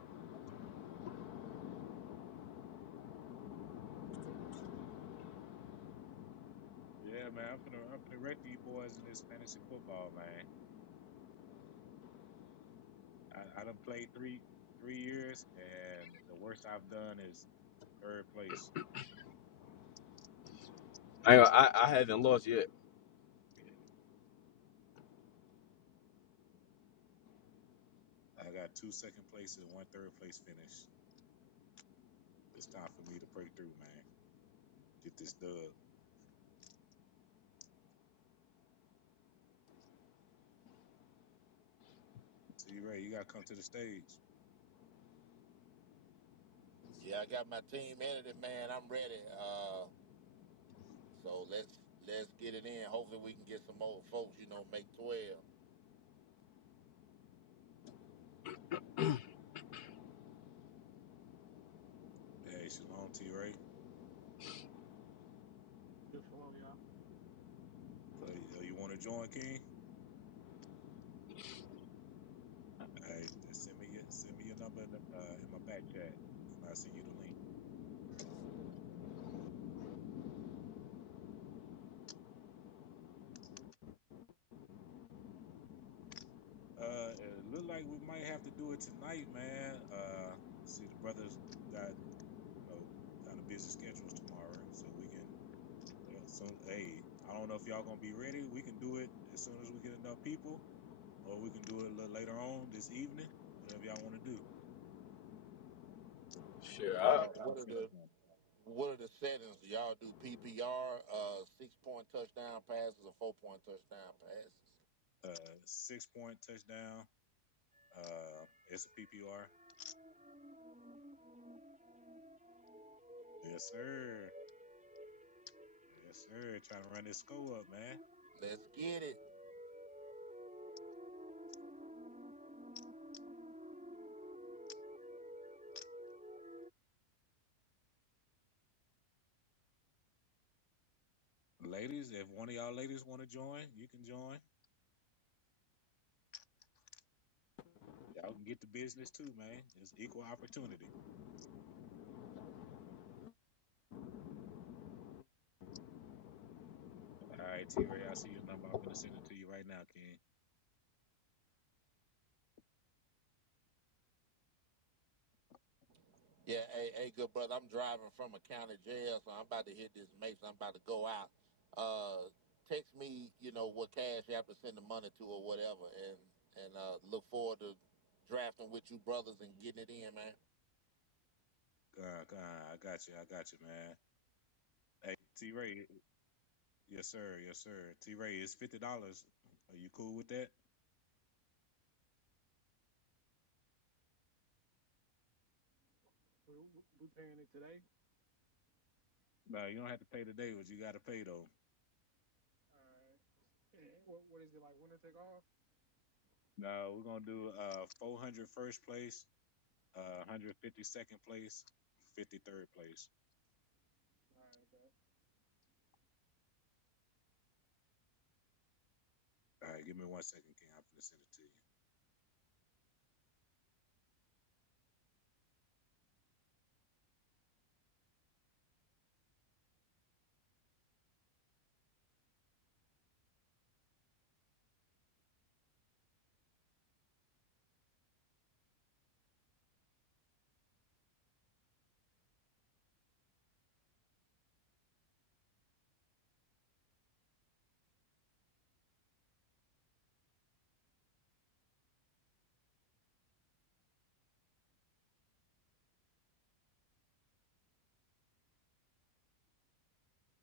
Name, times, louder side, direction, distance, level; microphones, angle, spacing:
voice 1, 0.0-8.3 9.0-13.4 16.0-16.3 17.8-18.0 18.5-26.3 26.8-28.0 30.8-32.8 34.2-34.9 36.3-36.7 39.7-40.1 40.6-41.1 41.8-42.5 44.7-47.1 50.3-51.3 53.5-53.6 55.8-66.1 67.2-69.2 69.7-73.3 73.5-84.3 84.5-87.0 87.5-96.9 97.2-97.9 98.2-98.9 99.1-99.3 99.5-100.3 100.7-101.8 102.7-103.0 103.4-107.3 110.4-110.5 147.8-148.1 150.1-150.2 150.6-153.3 153.9-155.2 155.6-159.3, left 11 dB, 85° left, 1.4 m, -42 dB
voice 2, 7.0-10.5 13.3-14.4 14.8-17.4 18.0-18.7 20.2-20.3 28.4-30.9 32.5-34.0 35.0-35.7 36.6-36.7 42.6-44.2 62.4-63.6 68.2-69.7 72.8-76.2 76.6-77.4 78.2-78.3 86.1-86.3 86.8-90.4 90.7-92.1 92.6-92.9 93.2-95.3 95.8-100.6 101.2-103.3 103.6-104.4 107.0-107.1 107.7-108.1 115.2-117.1 117.9-119.5 119.8-119.9 123.4-124.3 125.9-128.0 132.7-132.8 134.7-134.8 135.7-135.9 141.6-144.5 146.3-146.4 146.9-147.0 148.1-150.9 157.3-160.2 165.5-165.6 181.9-184.0 185.0-186.0 186.9-190.5 199.5-201.5 206.6-209.2 209.9-211.6 212.0-213.1 219.6-221.5, left 7 dB, 55° left, 1.5 m, -49 dB
voice 3, 47.0-49.9 51.2-55.4 107.1-107.9 108.6-114.5 128.4-129.2 166.4-171.3 171.7-172.3 172.7-176.3 176.5-177.8 178.3-180.4, right 5 dB, 85° right, 3.1 m, -44 dB
voice 4, 66.0-66.8 74.5-74.6 78.1-78.3 78.7-78.8 106.5-106.7 196.0-196.1 196.5-197.9 202.7-205.4 206.3-206.4 214.3-214.9, right 3 dB, 60° right, 4.8 m, -59 dB
sound 1, 117.7-136.7, equal, 5° right, 7.8 m, -54 dB
omnidirectional pair, 1.6 m